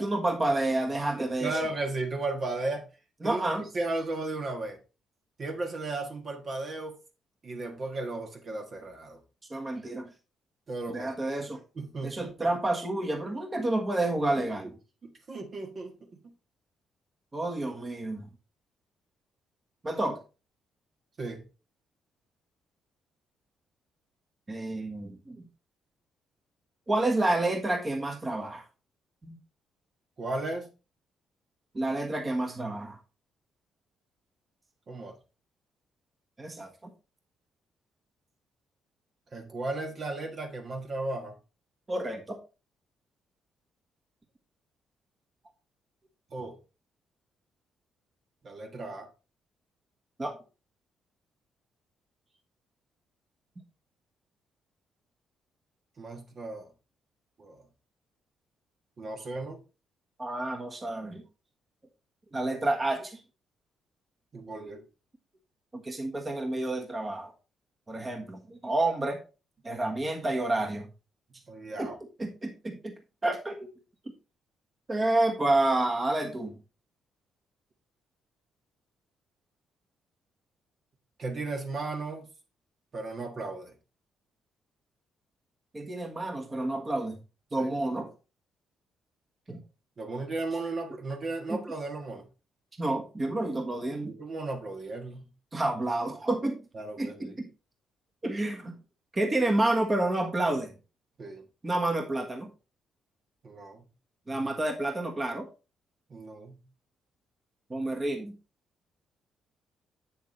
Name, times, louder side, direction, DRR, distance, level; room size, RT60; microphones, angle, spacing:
voice 1, 0.0-1.6 3.2-3.6 9.5-10.1 10.9-11.6 12.0-14.7 17.3-18.2 19.8-20.2 24.5-25.5 26.9-28.6 29.2-29.4 31.7-33.0 36.4-36.7 41.9-42.4 50.2-50.4 60.2-61.2 62.3-63.2 65.7-67.3 67.9-69.2 69.6-70.9 71.8-71.9 72.2-72.9 73.2-73.7 74.9-76.6 85.7-87.2 87.5-88.1 89.5-89.6 91.5-91.6 92.8-94.1 95.5-96.6 97.0-97.5 98.2-98.7 99.1-100.7 101.6-102.5 104.3-105.5 107.7-108.3, right 2 dB, 25° right, 3 dB, 1.5 m, -29 dB
voice 2, 1.2-2.9 3.2-4.8 5.4-7.0 7.4-9.2 10.7-11.1 11.8-12.5 14.6-14.7 15.0-16.2 21.2-21.4 30.2-30.7 34.9-35.1 39.3-41.4 46.3-46.6 48.4-49.1 56.0-56.7 57.4-57.6 59.0-59.6 64.3-64.8 71.5-72.0 81.2-82.3 82.9-83.7 87.6-87.7 90.0-92.2 94.0-95.3 96.7-97.3 101.2-101.4 103.4-103.8 106.1-106.6, right 2 dB, 45° right, 4 dB, 1.5 m, -35 dB
7.8 x 6.5 x 3.2 m, 0.32 s
cardioid pair, 90°, 0 cm